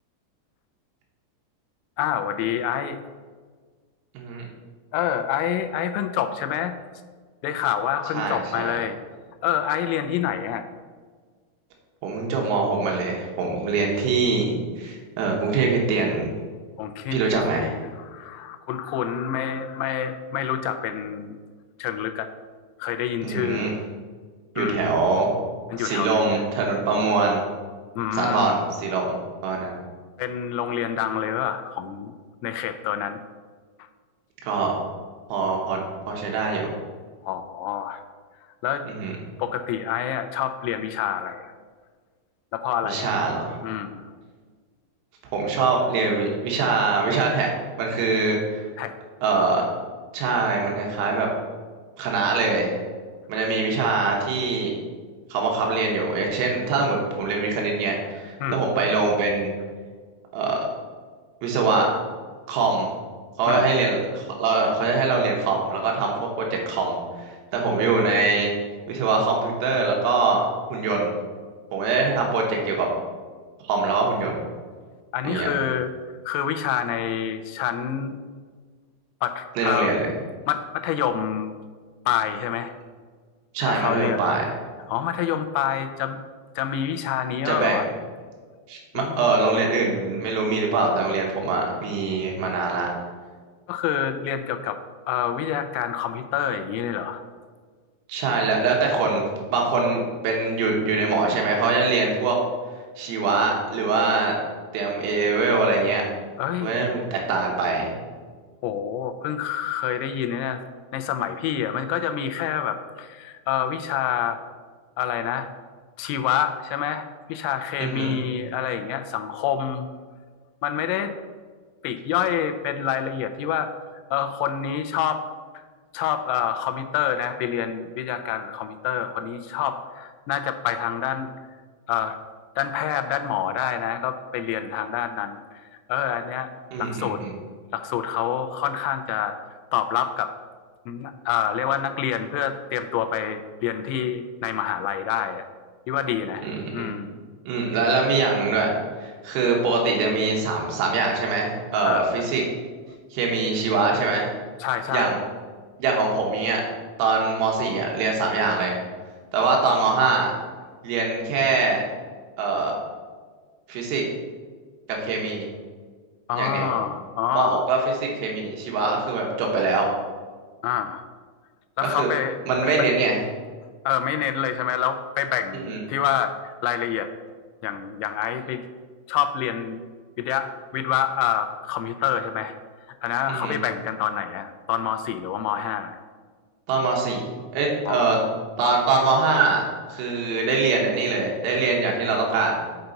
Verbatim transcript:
อ้าวสวัสดีไอ้อืมเออไอ้ไอ้เพิ่งจบใช่ไหมได้ข่าวว่าเพิ่งใช่จบมาใช่เลยเออไอ้เรียนที่ไหนอ่ะผมเพิ่งจบม .หก มาเลยผมเรียนที่เอ่อกรุงเทพคริสเตียนองค์คริสพี่รู้จักไหมคุ้นคุ้นๆไม่ไม่ไม่รู้จักเป็นเชิงลึกอ่ะเคยได้ยินอืชื่อมอยู่อืมแถวมันอยู่สีลมแถวไหนถนนประมวลอืสาทรมสีลมประมาณนั้นเป็นโรงเรียนดังเลยว่ะของในเขตตัวนั้นก็พอพอพอใช้ได้อยู่อ๋อแล้วอืมปกติไอ้อะชอบเรียนวิชาอะไรแล้วเพราะอะไรวิชาเหรออืมผมชอบเรียนวิวิชาวิชาแท็กมันคือแท็กเอ่อใช่มันคล้ายๆแบบคณะเลยมันจะมีวิชาที่เขาบังคับเรียนอยู่อย่างเช่นถ้าสมมติผมเรียนวิทย์คณิตเนี่ยอืมแล้วผมไปลงเป็นเอ่อวิศวะคอมเขาอืมจะให้เรียนเราเขาจะให้เราเรียนคอมแล้วก็ทำพวกโปรเจกต์คอมแต่ผมอยู่ในวิศวะคอมพิวเตอร์แล้วก็หุ่นยนต์ผมไม่ได้ทำโปรเจกต์เกี่ยวกับคอมแล้วก็หุ่นยนต์อันอย่างเงี้ยนี้คือคือวิชาในชั้น ปัดในโรเอ่องเรียนเลยมัธมัธยมปลายใช่ไหมใช่ที่เขาเรียนมัธยมปลายอ๋อมัธยมปลายจะจะมีวิชานี้แล้วเหรอจะแบ่งมาเออโรงเรียนอื่นไม่รู้มีหรือเปล่าแต่โรงเรียนผมอ่ะมีมานานละก็คือเรียนเกี่ยวกับเอ่อวิทยาการคอมพิวเตอร์อย่างนี้เลยเหรอใช่แล้วแล้วแต่คนบางคนเป็นอยู่อยู่ในหมอใช่ไหมเขาจะเรียนพวกชีวะหรือว่าเตรียมเอเลเวลอะไรเงี้ยเอ้ยมันจะแตกต่างกันไปโหเพิ่งเคยได้ยินนะเนี่ยในสมัยพี่อ่ะมันก็จะมีแค่แบบเอ่อวิชาอะไรนะชีวะใช่ไหมวิชาเคมีอือหืออะไรอย่างเงี้ยสังคมมันไม่ได้ปลีกย่อยเป็นรายละเอียดที่ว่าเออคนนี้ชอบ ชอบเอ่อคอมพิวเตอร์นะไปเรียนวิทยาการคอมพิวเตอร์คนนี้ชอบน่าจะไปทางด้านเอ่อด้านแพทย์ด้านหมอได้นะก็ไปเรียนทางด้านนั้นเอออันเนี้ยอืหลักสูตรมอืมอืมหลักสูตรเขาค่อนข้างจะตอบรับกับเอ่อเรียกว่านักเรียนเพื่อเตรียมตัวไปเรียนที่ในมหาลัยได้อะพี่ว่าดีนะอืมอืมอืมแล้วแล้วมีอย่างหนึ่งด้วยคือปกติจะมีสามสามอย่างใช่ไหมเอ่อเออฟิสิกส์เคมีชีวะใช่ไหมใช่ใช่อย่างอย่างของผมเนี้ยตอนม .สี่ อ่ะเรียนสามอย่างเลยแต่ว่าตอนม .ห้า เรียนแค่เอ่อฟิสิกส์กับเคมีอ๋ออย่างเดียวอ๋อม .หก ก็ฟิสิกส์เคมีชีวะก็คือแบบจบไปแล้วอ่าแล้วก็คือเขาไปมันไม่ไป เน้นไงเออไม่เน้นเลยใช่ไหมแล้วไปแบ่งอืมที่ว่ารายละเอียดอย่างอย่างไอซ์ไปชอบเรียนวิทยาวิทย์ว่าอ่าคอมพิวเตอร์ใช่ไหมอันนั้นเขาไปอืม แบ่งกันตอนไหนอะตอนม .สี่ หรือว่าม .ห้า ตอนม .สี่ เอ้ยอ๋อเอ่อตอนตอนม .ห้า คือได้เรียนอันนี้เลยได้เรียนอย่างที่เราต้องการ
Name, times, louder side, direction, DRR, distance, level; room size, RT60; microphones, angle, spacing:
voice 1, 2.0-3.0 4.9-6.7 7.4-9.0 9.4-10.6 16.8-17.2 17.6-21.4 21.8-22.3 22.8-23.8 24.6-24.9 25.7-26.4 28.0-28.6 30.2-32.2 32.4-33.2 33.8-33.9 37.2-38.0 38.6-38.9 39.4-41.5 42.5-43.1 43.6-44.1 48.8-49.0 58.4-58.6 63.5-63.7 75.1-75.9 76.3-78.1 79.2-79.9 80.5-81.5 82.1-82.7 83.6-84.2 84.9-86.2 86.6-87.9 88.9-89.3 93.7-94.8 95.1-97.2 106.4-106.8 108.6-110.6 110.9-114.4 115.0-115.5 116.0-117.0 117.3-119.9 120.6-121.2 121.8-123.7 124.1-125.3 125.5-125.6 125.9-131.3 131.9-132.2 132.6-136.5 136.8-137.2 137.7-139.4 139.7-140.4 140.9-145.4 145.9-147.2 151.8-152.3 154.6-155.2 166.3-167.6 170.6-171.0 171.8-172.9 173.9-177.1 177.6-178.7 179.1-179.8 180.2-182.5 183.0-186.0 187.9-188.3, left 10 dB, 90° left, 8 dB, 3.3 m, -27 dB
voice 2, 8.1-8.8 12.0-16.3 17.1-17.8 23.2-23.8 24.6-25.3 25.8-27.5 28.1-29.2 29.4-29.8 34.4-34.7 35.3-36.7 39.0-39.1 42.8-43.6 45.3-47.5 47.8-48.7 49.2-49.7 50.1-51.3 52.0-52.7 53.3-54.7 55.3-59.5 60.3-60.6 61.4-61.9 62.5-62.9 63.4-68.5 68.9-71.1 71.7-72.9 73.7-74.4 75.3-75.5 79.6-80.1 83.6-84.5 87.5-87.8 88.7-92.9 98.1-102.4 103.0-104.4 104.7-106.0 106.6-107.9 117.8-118.1 136.7-137.3 146.4-146.9 147.5-148.7 149.0-152.4 153.1-154.3 154.9-155.2 155.8-156.6 157.0-158.8 159.3-160.3 160.8-161.8 162.4-162.8 163.7-164.0 164.9-165.5 166.4-166.7 167.3-169.9 171.8-172.1 172.5-173.2 175.6-175.8 183.3-183.6 186.7-187.3 187.5-188.2 188.6-189.6 189.9-192.6, right 4 dB, 85° right, 0 dB, 3.9 m, -23 dB
7.9 x 5.8 x 3.9 m, 1.5 s
omnidirectional pair, 5.9 m